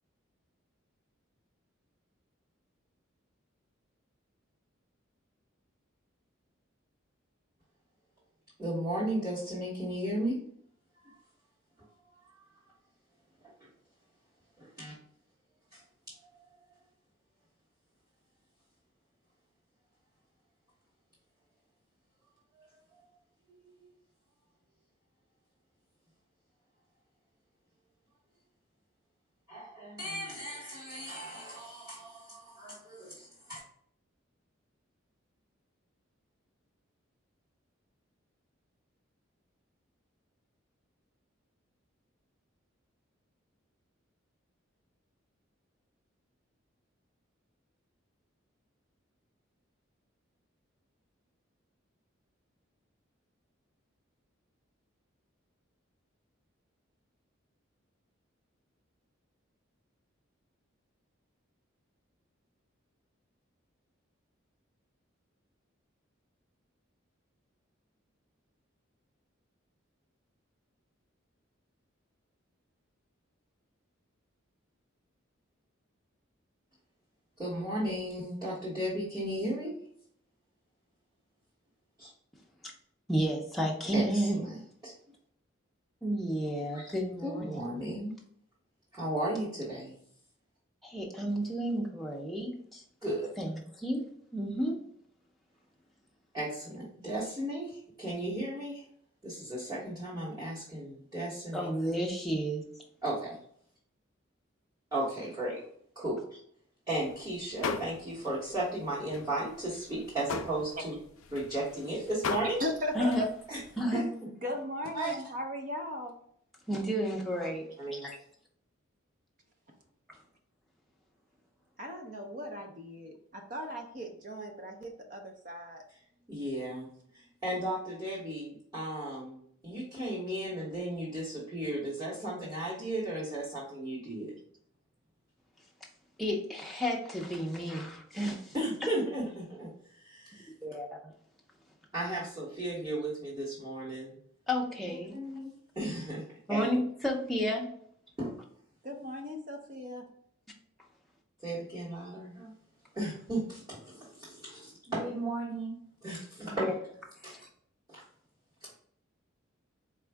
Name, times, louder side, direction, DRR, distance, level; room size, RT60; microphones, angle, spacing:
voice 1, 8.6-10.4 11.0-11.2 13.4-13.7 14.6-14.9 15.7-15.8 16.2-16.4 22.5-22.7 23.8-23.9 29.5-33.6 77.4-79.8 82.0-82.1 83.9-84.9 86.7-86.9 87.2-88.2 88.9-89.9 93.0-93.3 96.3-98.8 99.2-101.7 103.0-103.4 104.9-105.6 105.9-106.4 106.9-110.9 111.3-112.6 113.5-113.6 113.9-114.0 114.9-115.1 117.8-118.1 126.3-126.9 127.1-134.3 138.5-140.5 141.9-144.1 145.1-146.2 146.5-146.7 148.2-148.3 151.4-152.5 152.9-156.7 157.2-157.3 157.9-158.0 158.6-158.7, right 1 dB, 15° right, -10 dB, 1.2 m, -35 dB
voice 2, 83.1-84.4 86.0-87.7 90.8-92.8 93.4-94.0 94.3-94.8 101.5-102.6 112.9-113.2 113.8-114.0 116.7-117.6 117.9-118.2 136.2-138.6 140.6-141.1 144.5-145.2 146.5-147.7 156.6-156.7 157.3-157.4, equal, ahead, -3 dB, 0.6 m, -32 dB
sound 1, 107.0-107.2 107.5-108.3 108.6-108.7 109.1-113.8, left 5 dB, 85° left, 0.4 m, -38 dB
voice 3, 112.6-113.3 113.9-114.0 114.4-116.1 121.8-125.8 148.8-150.0, left 1 dB, 40° right, 4 dB, 0.6 m, -37 dB
4.2 x 2.4 x 3.4 m, 0.65 s
head